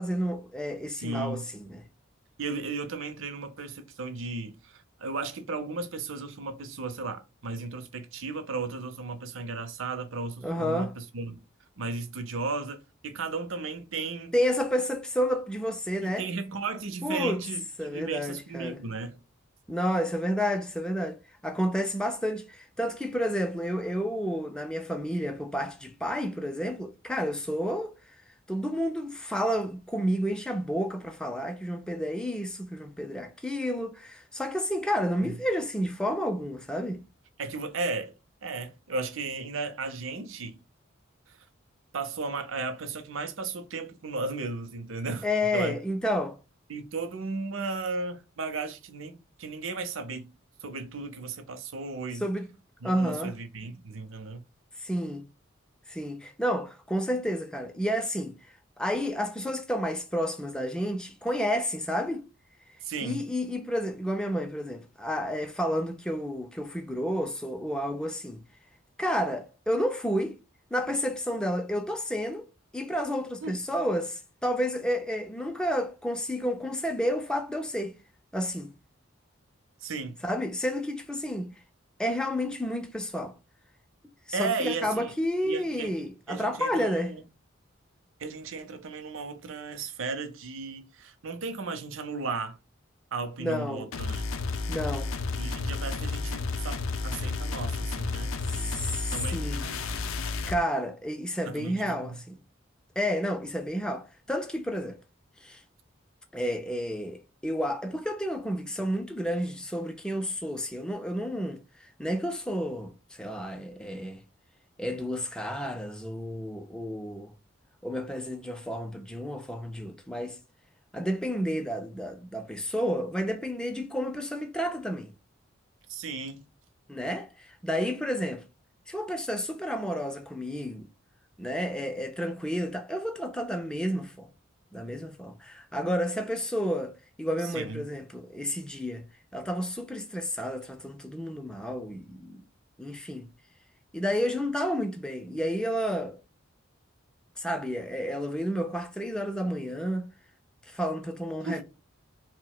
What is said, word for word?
fazendo é, esse mal Sim. assim, né? E eu, eu também entrei numa percepção de. Eu acho que para algumas pessoas eu sou uma pessoa, sei lá, mais introspectiva, para outras eu sou uma pessoa engraçada, para outras eu sou uma Aham. pessoa mais estudiosa. E cada um também tem, Tem essa percepção da- de você, e tem né? recortes diferentes Putz, é de vivências verdade, comigo, cara. né? Não, isso é verdade, isso é verdade. Acontece bastante. Tanto que, por exemplo, eu, eu, na minha família, por parte de pai, por exemplo, cara, eu sou. Todo mundo fala comigo, enche a boca pra falar que o João Pedro é isso, que o João Pedro é aquilo. Só que assim, cara, eu não me vejo assim de forma alguma, sabe? É que, vo- é, é, eu acho que ainda a gente passou a, ma- é a pessoa que mais passou tempo com nós mesmos, entendeu? Então, é, É, então. tem toda uma bagagem que, nem, que ninguém vai saber sobre tudo que você passou hoje Sobre. nas suas Aham. vivências, entendeu? Sim, sim. Não, com certeza, cara. E é assim, aí as pessoas que estão mais próximas da gente conhecem, sabe? Sim, E, e, e, por exemplo, igual minha mãe, por exemplo, a- é, falando que eu, que eu fui grosso ou algo assim. Cara, eu não fui. Na percepção dela, eu tô sendo. E para as outras pessoas, talvez é, é, nunca consigam conceber o fato de eu ser assim, sim. sabe? Sendo que, tipo assim, é realmente muito pessoal. Só É, que e acaba assim, e a, e a- que e a gente entra atrapalha, né? num, a gente entra também numa outra esfera de. Não tem como a gente anular a opinião do Não, outro, né? não. Hoje em dia parece que a gente só aceita a nossa, assim, né? Também. Sim. Cara, isso é bem Exatamente real, isso. assim. É, não, isso é bem real. Tanto que, por exemplo, é, é, eu, a- é porque eu tenho uma convicção muito grande sobre quem eu sou, assim. Eu não, eu não, não é que eu sou, sei lá, é, é é duas caras ou, ou, ou me apresento de uma forma de um ou forma de outro, mas a depender da, da, da pessoa, vai depender de como a pessoa me trata também, Sim, né? Daí, por exemplo, se uma pessoa é super amorosa comigo, né, é, é tranquila e tal, eu vou tratar da mesma forma, da mesma forma. Agora, se a pessoa, igual a minha mãe, por sim. exemplo, esse dia, ela tava super estressada, tratando todo mundo mal e, enfim. E daí eu já não tava muito bem. E aí ela, sabe, é- ela veio no meu quarto três horas da manhã, falando pra eu tomar um remédio.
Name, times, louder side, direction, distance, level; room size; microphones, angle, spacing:
voice 1, 0.0-1.8 10.4-10.9 14.3-16.3 17.0-17.4 17.8-18.8 19.7-27.9 28.5-37.0 45.2-46.4 52.2-52.5 52.8-53.3 54.8-55.3 55.9-58.4 58.8-62.2 63.0-68.4 69.0-70.4 70.7-72.5 72.7-77.9 78.3-78.7 80.2-81.6 82.0-83.4 84.3-87.1 93.4-93.9 94.7-95.1 98.4-99.7 100.5-102.4 103.0-105.0 105.4-105.6 106.3-111.6 112.0-114.2 114.8-117.3 117.8-120.4 120.9-125.1 126.9-128.4 128.9-130.9 131.4-134.3 134.7-139.1 139.3-142.4 142.8-143.3 143.9-146.2 147.4-150.1 150.7-151.6, equal, 5° left, 0.3 m, -31 dB
voice 2, 1.0-1.5 2.4-11.4 11.8-14.3 16.0-19.2 35.2-35.4 37.4-38.1 38.4-40.6 41.9-45.3 45.5-45.8 46.7-50.3 50.6-52.3 52.8-54.4 62.8-63.3 73.4-73.6 79.8-80.2 84.3-85.1 85.4-85.9 86.3-87.2 88.2-92.6 93.1-94.2 95.4-98.8 99.1-99.8 101.4-102.2 125.9-126.5 137.4-137.9 151.4-151.6, right 3 dB, 75° right, 0.6 m, -35 dB
sound 1, 93.9-100.6, left 3 dB, 80° left, 0.5 m, -32 dB
4.5 x 2.1 x 2.2 m
head